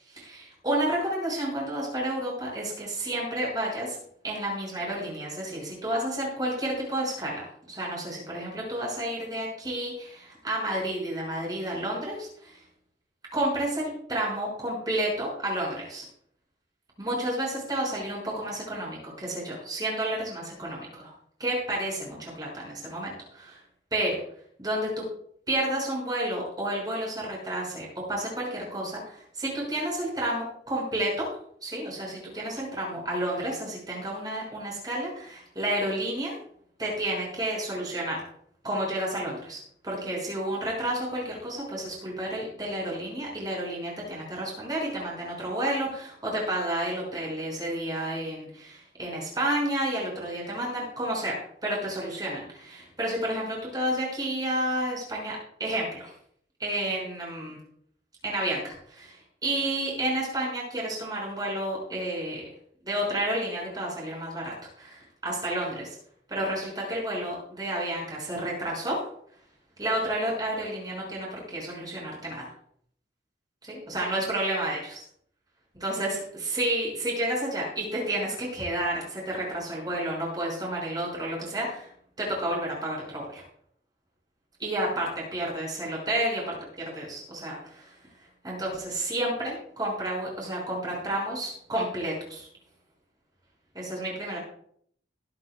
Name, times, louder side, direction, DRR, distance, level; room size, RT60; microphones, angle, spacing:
voice 1, 0.0-4.0 4.2-12.6 13.3-16.1 17.0-21.1 21.4-23.6 23.9-24.2 24.6-25.0 25.5-31.3 31.6-36.3 36.8-38.2 38.6-56.1 56.6-57.6 58.2-62.4 62.8-66.0 66.3-69.0 69.8-72.5 73.6-75.0 75.8-81.9 82.2-83.4 84.6-88.0 88.4-92.5 93.7-94.4, right 1 dB, 20° right, -3 dB, 6.2 m, -31 dB
22.0 x 9.9 x 2.4 m, 0.65 s
head